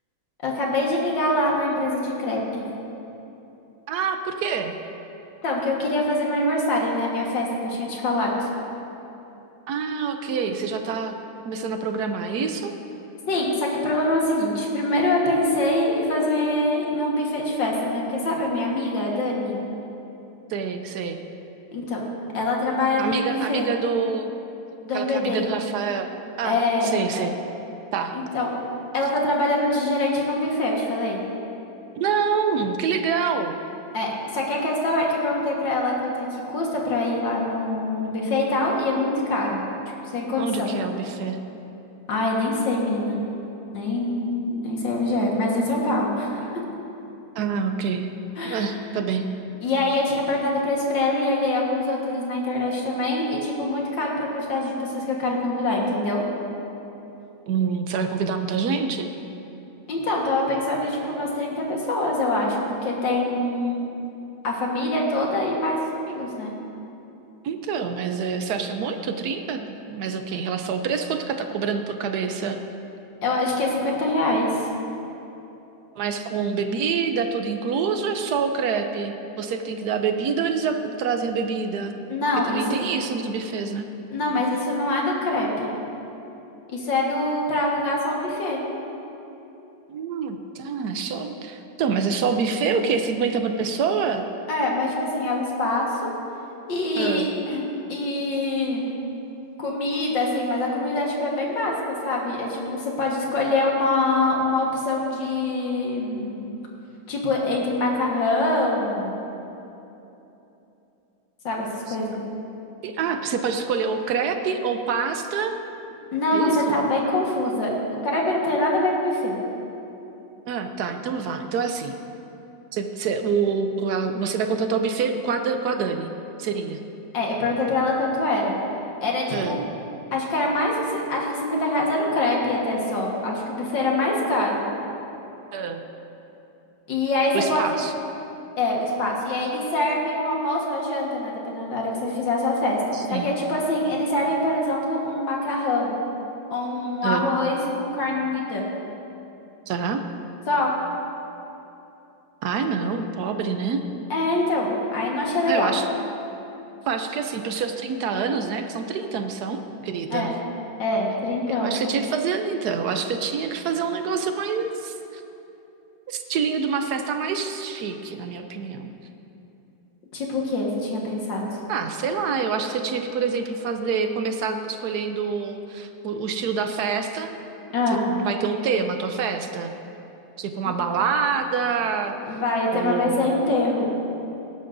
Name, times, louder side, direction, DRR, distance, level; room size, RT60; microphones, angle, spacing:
voice 1, 0.4-2.7 5.4-8.5 13.3-19.6 21.7-22.0 22.3-23.7 24.8-25.5 26.4-27.3 28.1-28.5 28.9-31.2 33.9-39.6 40.1-40.7 42.1-43.2 43.7-46.6 48.4-48.7 49.6-56.2 59.9-63.8 64.4-66.5 73.2-74.7 82.1-82.8 84.1-85.7 86.7-88.6 94.5-96.1 96.7-98.9 99.6-106.5 107.1-109.2 111.4-112.2 116.1-117.7 118.0-119.4 127.1-128.5 129.0-129.6 130.1-134.7 136.9-137.8 138.6-142.8 143.1-146.0 146.5-148.7 150.5-150.7 154.1-155.7 160.1-160.3 160.8-161.7 170.1-171.6 177.7-178.0 180.6-180.7 182.3-183.9, left 2 dB, 65° left, -2 dB, 2.2 m, -24 dB
voice 2, 3.9-4.8 9.7-11.1 11.5-12.7 20.5-21.2 23.0-24.3 24.9-26.1 26.4-27.3 27.9-28.2 32.0-33.6 40.4-41.4 47.4-48.1 48.4-49.3 57.5-59.1 67.4-72.6 76.0-81.9 82.4-83.9 89.9-94.3 97.0-97.3 111.9-112.0 112.8-115.6 116.3-116.9 120.5-122.0 122.7-126.1 126.4-126.8 129.3-129.6 135.5-135.8 137.3-137.9 142.9-143.3 147.0-147.3 149.7-150.0 152.4-153.8 155.5-155.9 156.9-160.3 161.6-165.2 166.1-168.9 171.7-177.3 178.1-179.7 180.4-182.2 182.7-183.3, right 5 dB, 70° right, 7 dB, 1.0 m, -26 dB
17.5 x 11.5 x 2.6 m, 3.0 s
omnidirectional pair, 2.2 m